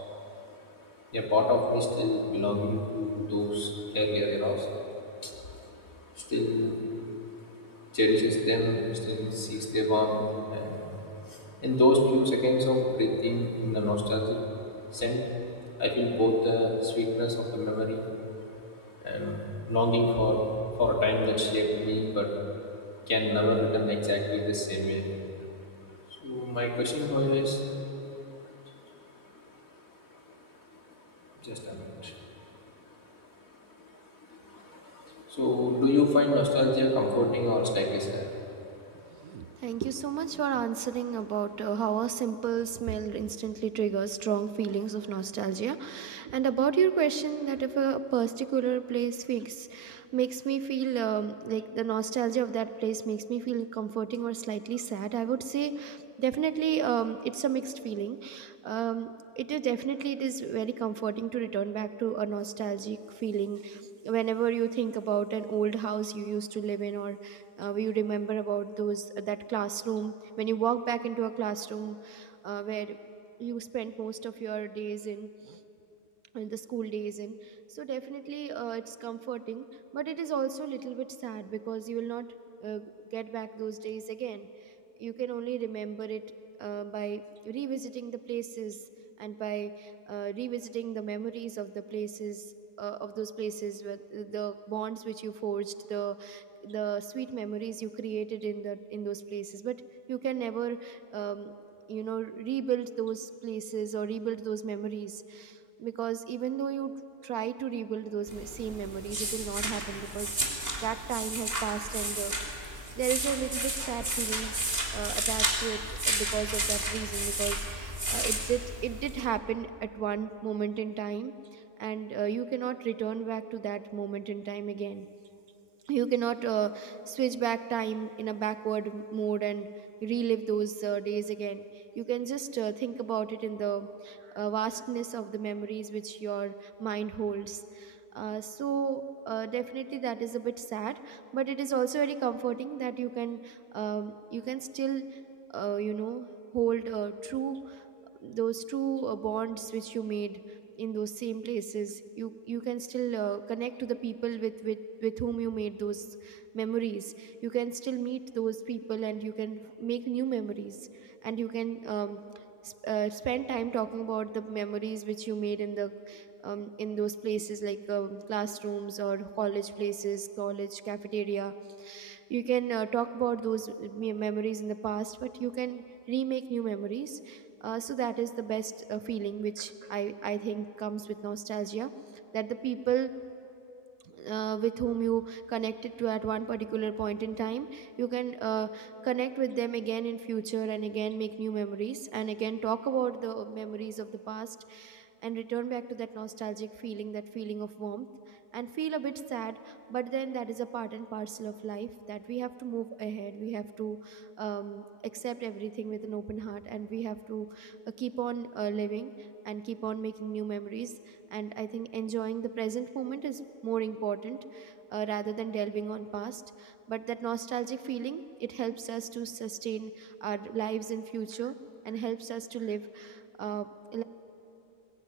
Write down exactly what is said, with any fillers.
A part of me still belonging to those earlier eras still cherishes them, still sees their warmth. And in those few seconds of breathing in the nostalgic scent, I feel both the sweetness of the memory and longing for, for a time that shaped me but can never return exactly the same way. So, my question for you is just a minute. So, do you find nostalgia comforting or slightly sad? Thank you so much for answering about uh, how a simple smell instantly triggers strong feelings of nostalgia. And about your question that if a particular place makes, makes me feel um, like the nostalgia of that place makes me feel comforting or slightly sad, I would say definitely um, it's a mixed feeling. Um, it is definitely it is very comforting to return back to a nostalgic feeling whenever you think about an old house you used to live in, or uh, you remember about those that classroom when you walk back into a classroom uh, where you spent most of your days in in the school days in. So definitely uh, it's comforting, but it is also a little bit sad because you will not uh, get back those days again. You can only remember it uh, by revisiting the places and by uh, revisiting the memories of the places, uh, of those places with the bonds which you forged, the the sweet memories you created in the in those places. But you can never um, you know rebuild those places or rebuild those memories, because even though you t- try to rebuild those me- same memories, it will not happen because that time has passed, and uh, there is a little bit sad feeling uh, attached to it because of that reason, because uh, it did it did happen at one moment in time, and uh, you cannot return back to that moment in time again. You cannot uh, switch back time in a backward m- mode and relive those uh, days again. You can just uh, think about it in the uh, vastness of the memories which your mind holds. Uh, so uh, definitely that is a bit sad, but it is also very comforting that you can um, you can still uh, you know hold uh, true those true uh, bonds which you made in those same places. You you can still uh, connect to the people with, with with whom you made those memories. You can still meet those people and you can make new memories, and you can um, sp- uh, spend time talking about the memories which you made in the um, in those places, like um, classrooms or college places, college cafeteria. You can uh, talk about those me- memories in the past, but you can remake new memories. Uh, so that is the best uh, feeling which I, I think comes with nostalgia, that the people uh, with whom you connected to at one particular point in time, you can uh, connect with them again in future and again make new memories and again talk about the memories of the past and return back to that nostalgic feeling, that feeling of warmth, and feel a bit sad. But then that is a part and parcel of life, that we have to move ahead. We have to um, accept everything with an open heart, and we have to uh, keep on uh, living and keep on making new memories. And I think enjoying the present moment is more important uh, rather than delving on past. But that nostalgic feeling, it helps us to sustain our lives in future and helps us to live uh,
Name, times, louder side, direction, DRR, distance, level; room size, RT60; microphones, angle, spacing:
voice 1, 0.1-18.1 18.5-22.4 23.0-25.5 26.1-28.1 28.4-28.9 29.2-30.3 30.7-30.8 31.3-32.3 33.6-33.9 34.2-38.4, left 1 dB, 70° left, 0 dB, 3.3 m, -28 dB
voice 2, 39.1-73.0 73.4-75.6 76.3-79.7 79.9-82.3 82.6-82.8 83.1-84.5 85.0-86.2 86.6-88.8 89.2-92.4 92.8-99.8 100.1-101.5 101.9-106.9 107.2-112.4 112.7-125.1 125.9-129.7 130.0-131.7 132.0-145.0 145.5-146.3 146.5-147.8 148.2-150.4 150.8-160.8 161.0-162.2 162.6-171.5 171.8-175.8 176.1-181.9 182.3-183.1 184.1-204.8 205.1-209.1 209.4-221.5 221.8-224.0, right 9 dB, 85° right, 13 dB, 1.3 m, -33 dB
sound 1, 108.3-119.2, right 1 dB, 25° right, 3.3 m, -33 dB
22.0 x 21.0 x 9.2 m, 2.9 s
omnidirectional pair, 1.5 m